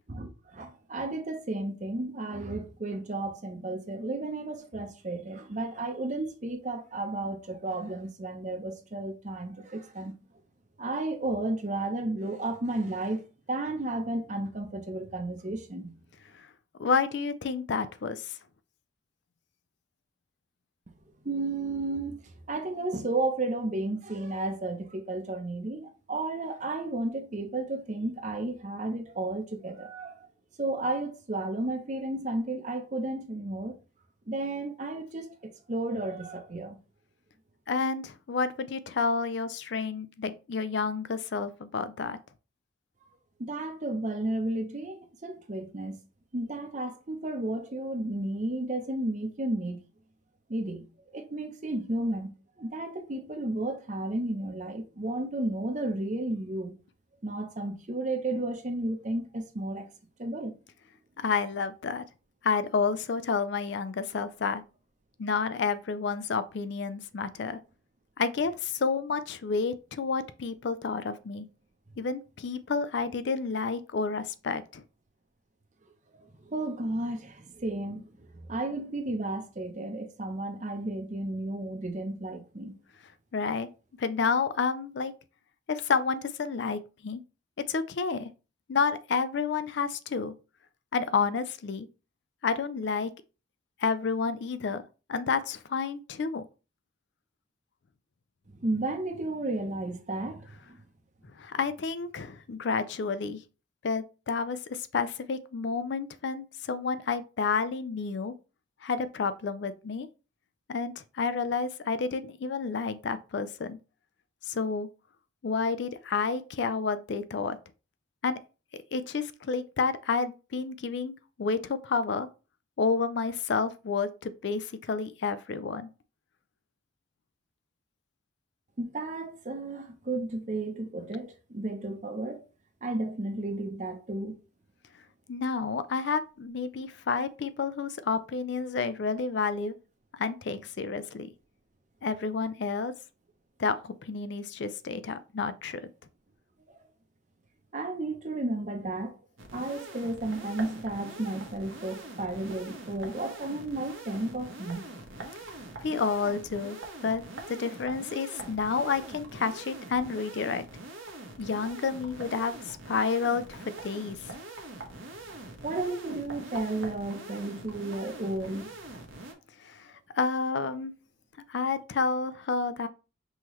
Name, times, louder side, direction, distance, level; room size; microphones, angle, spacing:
voice 1, 0.1-10.1 10.8-15.9 21.2-30.3 30.6-33.8 34.3-36.8 43.4-46.0 46.3-49.8 50.5-50.8 51.1-52.3 52.6-56.7 57.2-59.9 60.2-60.6 76.2-82.8 98.5-100.8 128.8-132.4 132.8-134.4 147.7-149.2 149.5-154.8 165.6-168.7, right 2 dB, 35° right, 0.7 m, -33 dB
voice 2, 16.8-18.4 37.7-42.2 61.2-62.0 62.4-64.6 65.2-67.6 68.2-71.5 72.0-74.8 83.3-83.7 84.0-85.1 85.7-87.2 87.7-88.3 88.7-90.3 90.9-91.9 92.4-93.1 93.8-94.8 95.1-96.5 101.4-103.4 103.8-108.3 108.8-110.1 110.7-113.8 114.4-114.9 115.4-117.6 118.2-118.4 118.9-122.3 122.8-125.9 135.3-139.7 140.1-141.3 142.0-142.9 143.6-145.8 155.8-156.8 157.0-157.2 157.5-160.6 161.4-164.3 169.6-170.9 171.5-172.9, left 5 dB, 60° left, 0.4 m, -30 dB
sound 1, 149.4-169.3, right 2 dB, 80° right, 1.1 m, -43 dB
5.5 x 3.0 x 3.0 m
head